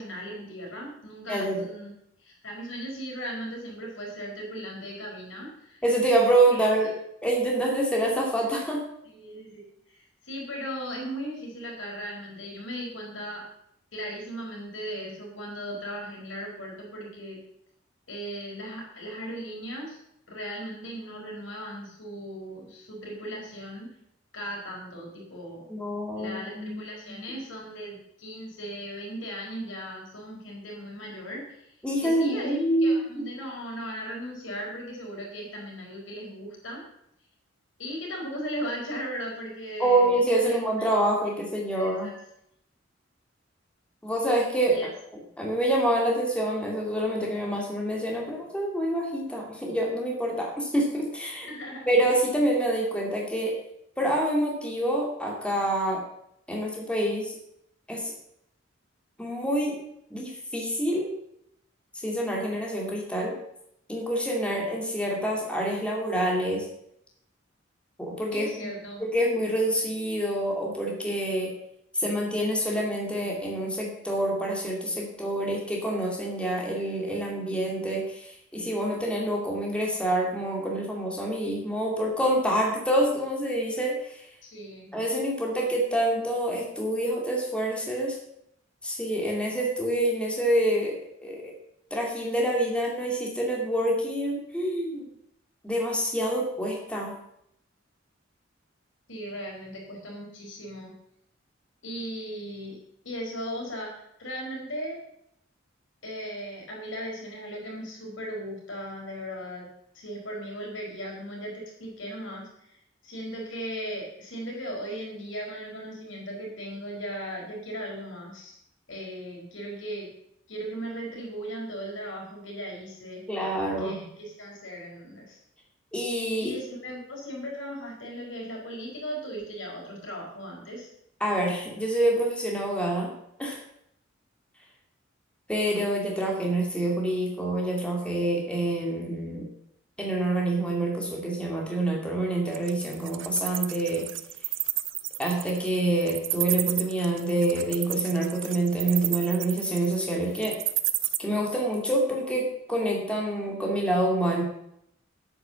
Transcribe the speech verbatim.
profesional en tierra. Nunca, Claro. mm, o sea, mi sueño sí realmente siempre fue ser tripulante de cabina. Eso te iba a Eh, preguntar, ¿e ¿intentaste ser azafata? sí, sí, sí. Sí, pero es muy difícil acá realmente. Yo me di cuenta clarísimamente de eso cuando trabajé en el aeropuerto porque eh, las, las aerolíneas realmente no renuevan su, su tripulación cada tanto, tipo, la- No. las tripulaciones son de quince veinte años, ya son gente muy mayor. Hija Y de sí, hay unos que mil. obviamente no, no van a renunciar porque seguro que es también algo que les gusta y que tampoco se les va a echar, ¿verdad? Obvio, Porque si hacen un buen trabajo y qué sé yo, eso ¿verdad? es. Vos sabés Y que así. a mí me llamaba la atención, eso solamente que mi mamá se me menciona, pero vos sos muy bajita. Y yo, no me importa. Pero sí también me doy cuenta que por algún motivo acá en nuestro país es muy difícil, sin sonar generación cristal, incursionar en ciertas áreas laborales, o porque Es es, cierto. porque es muy reducido o porque se mantiene solamente en un sector para ciertos sectores que conocen ya el, el ambiente. Y si vos no tenés luego cómo ingresar, como con el famoso amiguismo, por contactos, como se dice, Sí. a veces no importa qué tanto estudies o te esfuerces, si en ese estudio y en ese eh, trajín de la vida no hiciste networking, demasiado cuesta. Sí, realmente cuesta muchísimo. Y, y eso, o sea, realmente eh, a mí la aviación es algo que me súper gusta, de verdad. Si es por mí, volvería, como ya te expliqué nomás. Siento que, siento que hoy en día, con el conocimiento que tengo, ya, ya quiero algo más. Eh, quiero que, quiero que me retribuyan todo el trabajo que ya hice, que, Claro. que sé hacer, ¿entendés? Y Y decime, ¿vos siempre trabajaste en lo que es la política o tuviste ya otros trabajos antes? a ver, yo soy de profesión abogada, pero ya trabajé en un estudio jurídico, ya trabajé en, en un organismo del Mercosur que se llama Tribunal Permanente de Revisión como pasante, hasta que tuve la oportunidad de, de incursionar justamente en el tema de las organizaciones sociales, que, que me gusta mucho porque conectan con mi lado humano.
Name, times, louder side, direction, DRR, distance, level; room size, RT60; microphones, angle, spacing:
voice 1, 0.0-1.9 2.2-5.8 6.6-6.9 9.0-9.6 9.9-13.4 13.9-17.4 18.1-20.0 20.3-23.9 24.3-25.7 26.1-36.8 37.8-40.9 41.2-41.3 41.7-42.1 44.7-44.9 51.5-51.9 68.3-69.0 84.4-84.9 99.1-100.9 101.8-102.8 103.0-105.0 106.0-109.7 109.9-112.8 113.0-118.6 118.9-120.1 120.5-123.2 123.8-125.4 126.4-130.9, equal, 80° left, -1 dB, 4.4 m, -37 dB
voice 2, 1.3-1.6 5.8-6.9 7.2-8.8 25.7-26.8 27.2-27.3 31.8-33.0 39.8-42.1 44.0-44.8 45.4-51.5 51.9-53.5 54.0-56.0 56.5-57.3 57.9-58.1 59.2-59.8 60.1-61.1 61.9-63.3 63.9-66.6 68.0-68.5 69.0-71.5 71.9-84.1 84.9-88.2 88.8-91.0 91.2-91.5 91.9-95.1 95.6-97.1 123.3-124.0 125.9-126.5 131.2-133.1 133.4-133.6 135.5-139.4 140.0-144.1 145.2-150.6 151.2-154.4, right 1 dB, 5° left, -2 dB, 2.6 m, -26 dB
Wild animals, 142.5-151.2, right 17 dB, 75° right, 0.6 m, -30 dB
9.4 x 8.8 x 7.0 m, 0.75 s
head